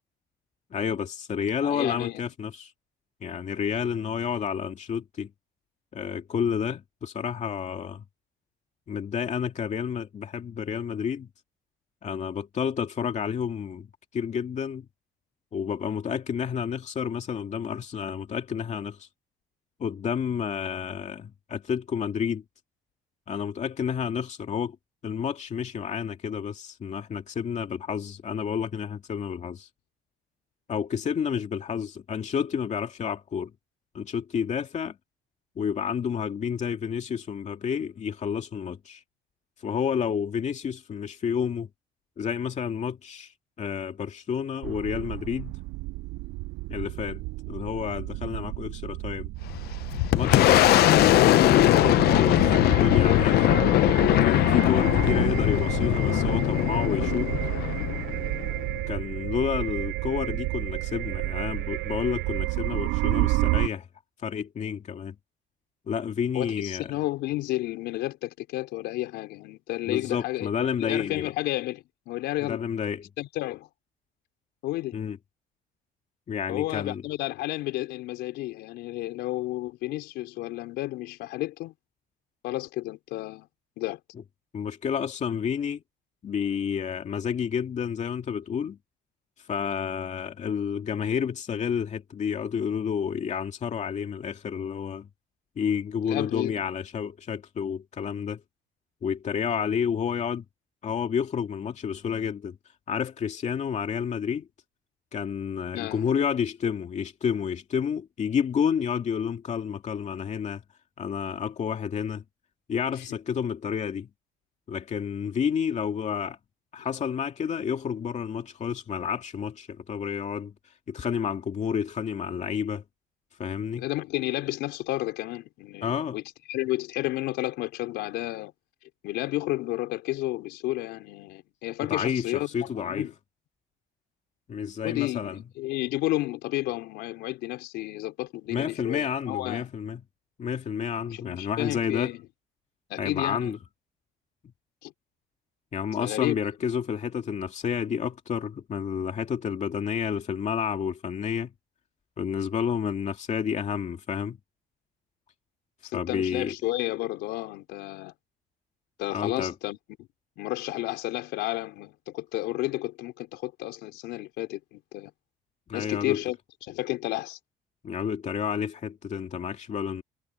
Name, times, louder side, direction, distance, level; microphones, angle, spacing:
voice 1, 0.7-2.7 3.2-5.3 5.9-8.0 8.9-11.3 12.0-13.9 14.1-14.9 15.5-19.1 19.8-22.4 23.3-24.8 25.0-29.7 30.7-33.5 33.9-35.0 35.6-39.0 39.6-41.7 42.2-45.5 46.7-49.3 50.1-53.5 54.2-57.3 58.9-63.9 64.2-65.1 65.9-66.9 69.9-71.3 72.4-73.1 74.9-75.2 76.3-77.0 84.5-85.8 86.2-88.8 89.5-95.1 95.6-98.4 99.0-100.4 100.8-102.6 102.9-104.5 105.1-110.6 111.0-112.2 112.7-114.1 114.7-116.4 116.7-120.5 120.9-122.8 123.4-123.9 125.8-126.2 131.8-133.1 134.5-135.4 138.5-140.0 140.4-142.1 143.0-143.6 145.7-151.5 152.2-154.4 155.9-156.5 159.1-159.5 165.7-166.2 167.8-170.0, left 7 dB, 45° left, 2.6 m, -30 dB
voice 2, 1.6-2.2 66.3-72.6 73.2-73.7 74.6-75.0 76.5-81.7 82.4-83.5 83.8-84.0 96.0-96.5 105.7-106.1 123.7-126.2 126.5-128.5 129.0-133.1 134.8-139.7 141.0-142.2 142.9-143.5 144.8-144.9 146.0-146.4 155.8-158.1 159.0-159.8 160.4-165.1 165.7-167.4, left 17 dB, 85° left, 4.3 m, -31 dB
sound 1, 44.6-63.7, right 21 dB, 85° right, 0.4 m, -31 dB
Boom, 49.5-58.9, left 15 dB, 70° left, 0.7 m, -21 dB
cardioid pair, 110°, 17 cm